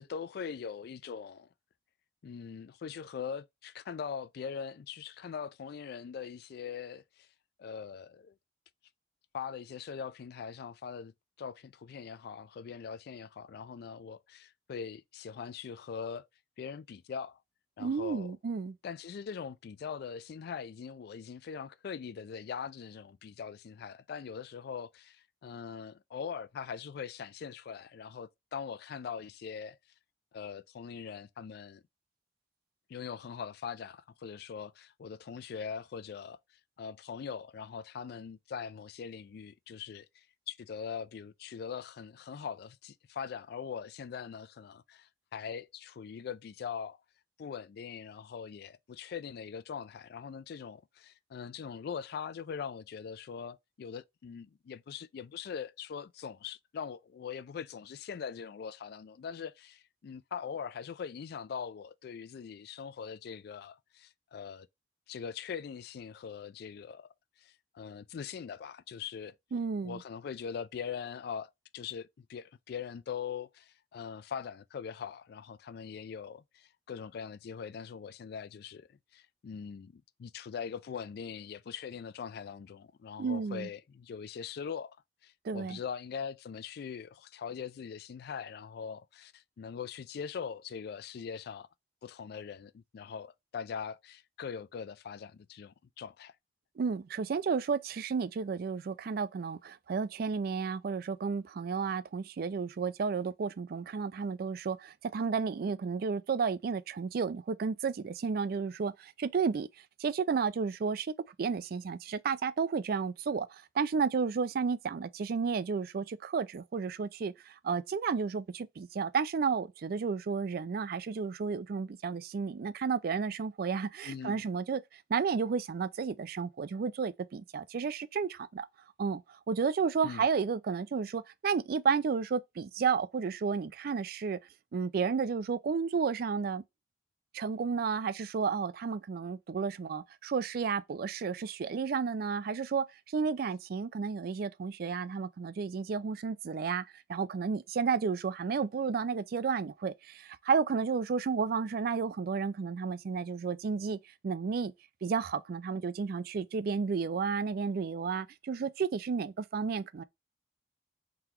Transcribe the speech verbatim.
都会有一种，嗯，会去和看到别人就是看到同龄人的一些，呃，发的一些社交平台上发的照片图片也好，和别人聊天也好，然后呢，我会喜欢去和别人比较。然后嗯嗯。但其实这种比较的心态已经我已经非常刻意地在压制这种比较的心态了。但有的时候，嗯，偶尔它还是会闪现出来，然后当我看到一些，呃，同龄人，他们拥有很好的发展啊，或者说我的同学或者，呃，朋友，然后他们在某些领域就是取得了比如取得了很很好的进发展，而我现在呢，可能还处于一个比较不稳定，然后也不确定的一个状态。然后呢，这种嗯，这种落差就会让我觉得说，有的嗯，也不是也不是说总是让我我也不会总是陷在这种落差当中，但是，嗯，它偶尔还是会影响到我对于自己生活的这个呃，这个确定性和这个，呃，自信的吧。就是我嗯。可能会觉得别人啊，就是别别人都，呃，发展得特别好，然后他们也有各种各样的机会，但是我现在就是，嗯，你处在一个不稳定也不确定的状态当中，然后嗯。会有一些失落。我不知对。道应该怎么去调节自己的心态，然后能够去接受这个世界上不同的人，然后大家各有各的发展的这种状态。嗯，首先就是说，其实你这个就是说看到可能朋友圈里面呀，或者说跟朋友啊、同学就是说交流的过程中，看到他们都是说在他们的领域可能就是做到一定的成就，你会跟自己的现状就是说去对比。其实这个呢，就是说是一个普遍的现象，其实大家都会这样做。但是呢，就是说像你讲的，其实你也就是说去克制，或者说去呃，尽量就是说不去比较。但是呢，我觉得就是说人呢，还是就是说有这种比较的心理，那看到别人的生活呀，可能什嗯。么就难免就会想到自己的生活，就会做一个比较，其实是正常的。嗯，我觉得就是说还嗯。有一个可能就是说，那你一般就是说比较，或者说你看的是，嗯，别人的就是说工作上的成功呢？还是说，哦，他们可能读了什么硕士呀、博士，是学历上的呢？还是说是因为感情，可能有一些同学呀，他们可能就已经结婚生子了呀，然后可能你现在就是说还没有步入到那个阶段，你会还有可能就是说生活方式，那有很多人可能他们现在就是说经济能力比较好，可能他们就经常去这边旅游啊，那边旅游啊，就是说具体是哪个方面可能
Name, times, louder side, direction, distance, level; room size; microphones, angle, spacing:
voice 1, 0.0-1.5 2.2-7.3 7.6-8.3 9.3-11.1 11.4-16.3 16.6-17.4 17.8-18.3 18.8-29.8 30.3-31.8 32.9-36.4 36.8-47.0 47.4-64.7 65.1-67.1 67.4-69.4 69.8-85.0 85.2-91.7 92.0-96.3 124.0-124.5 130.0-130.3, left 7 dB, 60° left, 0.3 m, -42 dB
voice 2, 17.8-18.7 69.5-70.0 83.2-83.7 85.4-85.8 96.8-109.7 110.0-124.8 125.1-128.7 129.0-129.2 129.5-134.4 134.7-136.6 137.3-142.9 143.1-146.8 147.1-154.7 155.0-160.0, right 5 dB, 55° right, 0.4 m, -32 dB
3.8 x 2.9 x 4.5 m
head